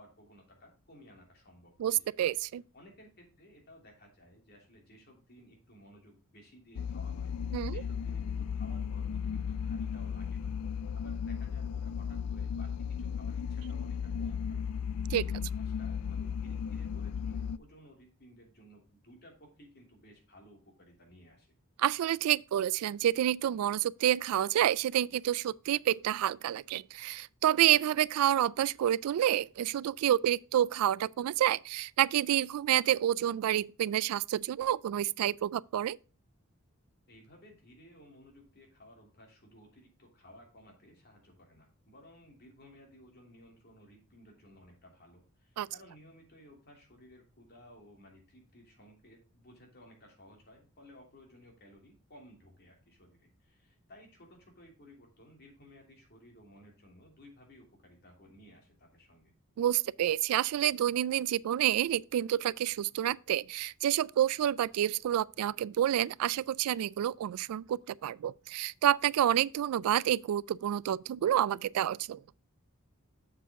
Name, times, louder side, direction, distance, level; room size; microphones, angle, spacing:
voice 1, 0.0-2.1 2.7-21.5 37.1-59.3, equal, 50° left, 3.0 m, -57 dB
voice 2, 1.8-2.6 7.5-7.7 15.1-15.2 21.8-36.0 45.6-45.7 59.6-72.2, right 11 dB, 90° right, 0.3 m, -29 dB
sound 1, 6.7-17.6, left 7 dB, 90° left, 0.4 m, -35 dB
7.7 x 6.9 x 3.6 m
head